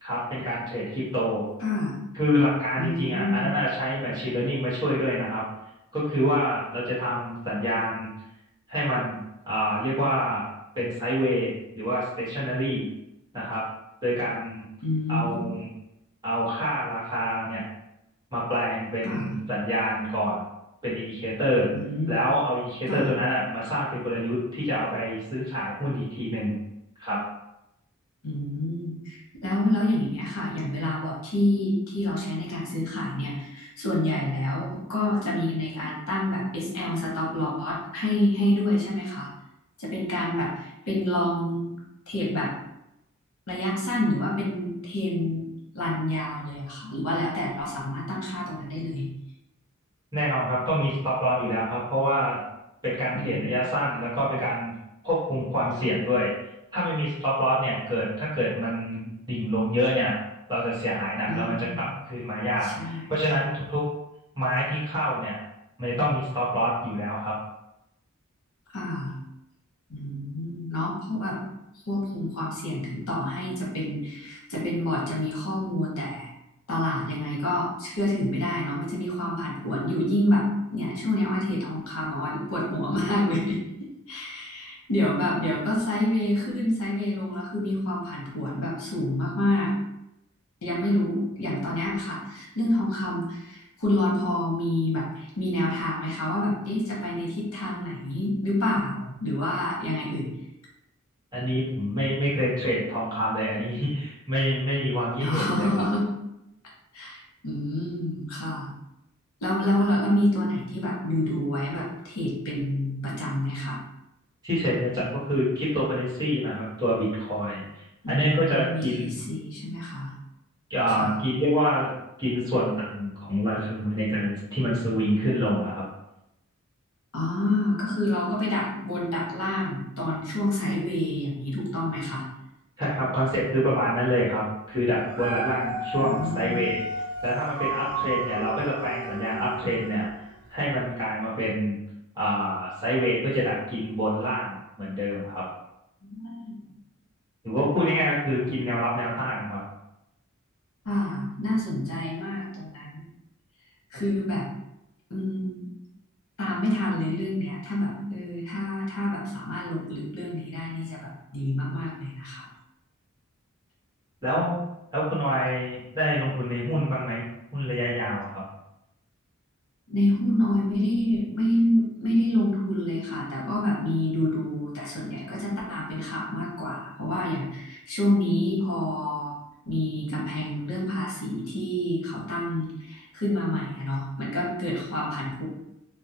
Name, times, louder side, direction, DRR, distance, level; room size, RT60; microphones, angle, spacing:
voice 1, 0.0-1.5 2.1-5.4 5.9-8.1 8.7-9.2 9.5-10.5 10.7-12.9 13.3-13.6 14.0-14.6 15.1-15.7 16.2-17.6 18.3-20.4 20.8-21.7 22.1-26.6 27.0-27.2 40.2-40.3 50.1-52.4 52.8-54.7 55.0-56.3 56.7-60.1 60.5-63.8 64.3-65.4 65.8-67.3 101.3-105.7 114.4-119.3 120.7-121.9 122.2-125.8 132.8-136.8 137.2-140.0 140.5-141.8 142.2-145.4 147.4-149.6 164.2-164.6 164.9-167.2 167.5-168.4, equal, 20° right, -9 dB, 1.1 m, -26 dB
voice 2, 1.6-1.9 2.8-3.5 14.8-15.5 19.0-19.3 21.7-22.3 22.9-23.1 28.2-39.3 39.8-41.7 42.1-42.5 43.5-45.4 45.7-49.1 53.1-53.6 61.3-61.9 62.6-63.2 68.7-69.2 69.9-71.4 71.9-76.3 76.7-83.6 84.1-89.7 90.6-100.3 105.2-106.1 106.9-108.8 109.4-113.8 118.0-120.1 120.9-121.1 127.1-132.2 136.0-136.6 146.0-146.5 148.4-148.5 150.8-153.0 153.9-154.5 155.1-155.6 156.4-162.5 169.9-179.4 179.7-185.4, left 1 dB, 75° left, -4 dB, 0.8 m, -28 dB
Dog, 134.9-140.3 140.8-140.9, right 2 dB, 85° right, 0.4 m, -32 dB
2.2 x 2.1 x 2.7 m, 0.86 s
head